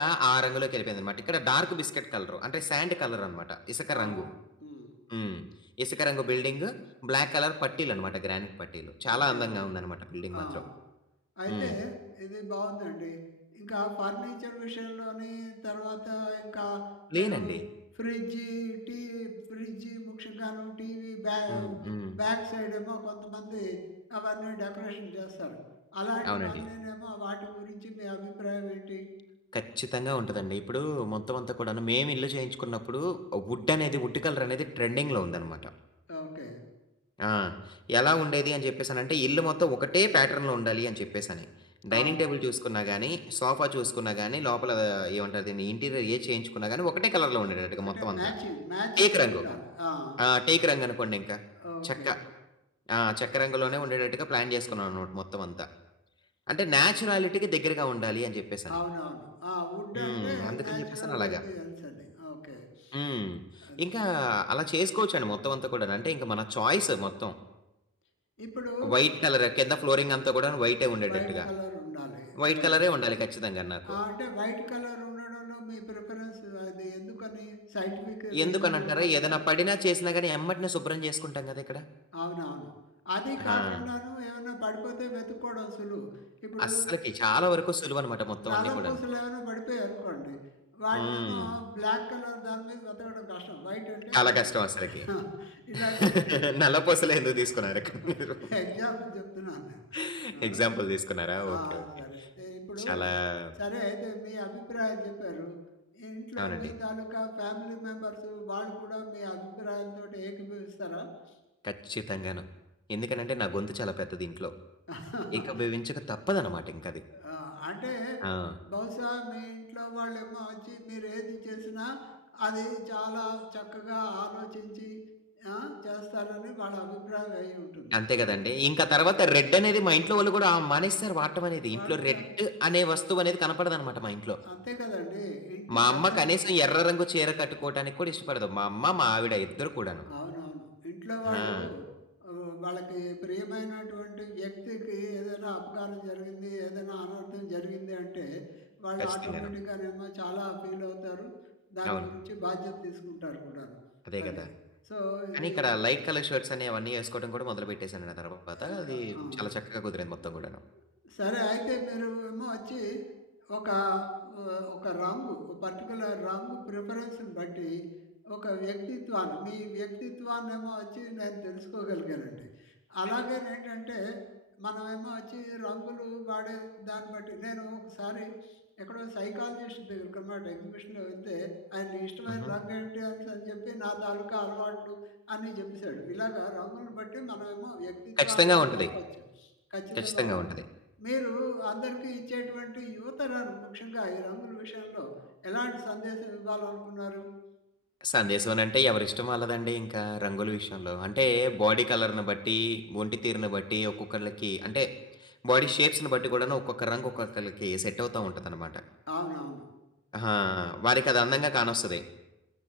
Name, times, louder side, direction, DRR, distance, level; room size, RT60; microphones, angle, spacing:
voice 1, 0.0-4.2 5.1-5.5 5.8-6.7 7.0-10.5 11.5-11.7 17.1-17.6 21.5-22.2 26.2-26.6 29.5-35.7 37.2-41.5 41.8-48.2 49.0-49.4 50.2-51.4 51.8-52.2 52.9-55.7 56.5-58.7 60.0-61.4 62.9-63.4 63.8-67.4 68.8-71.5 72.4-74.0 78.3-81.8 83.5-83.8 86.6-88.9 90.9-91.5 94.1-95.1 95.7-98.4 99.9-101.8 102.9-103.5 106.4-106.6 111.6-112.4 112.9-114.5 115.3-117.0 118.2-118.5 127.9-134.4 135.7-140.0 141.3-141.7 149.3-149.5 151.9-152.1 154.1-154.5 155.3-160.6 182.3-182.5 188.2-188.9 190.0-190.6 198.0-204.9 205.2-208.7 210.1-212.0, left 2 dB, 20° left, 11 dB, 1.9 m, -29 dB
voice 2, 4.6-4.9 9.0-9.7 10.3-10.7 11.4-13.2 13.5-16.8 17.1-17.6 18.0-21.8 22.1-23.8 24.1-25.6 25.9-29.1 36.1-36.6 41.9-42.2 47.8-50.2 51.6-52.2 58.7-62.9 63.6-63.9 68.4-69.0 71.0-72.7 73.8-79.3 82.1-82.7 83.0-86.1 86.4-86.9 87.3-87.5 88.4-90.4 90.7-94.5 94.9-96.4 97.4-97.5 97.8-97.9 98.2-100.6 101.3-103.1 103.6-105.6 105.9-111.1 114.9-115.7 117.1-118.2 118.6-125.0 125.4-128.4 131.7-132.3 134.4-136.2 140.1-141.8 142.2-148.4 148.8-151.3 151.7-153.8 154.2-154.4 154.9-155.7 158.5-159.5 161.0-163.0 163.5-167.8 168.2-172.5 172.9-174.2 174.6-178.3 178.8-185.0 185.3-188.6 188.9-189.0 189.4-190.3 191.0-195.1 195.4-197.3 209.1-209.6, left 1 dB, 60° left, 5 dB, 5.0 m, -36 dB
27.0 x 21.0 x 9.8 m, 0.93 s
head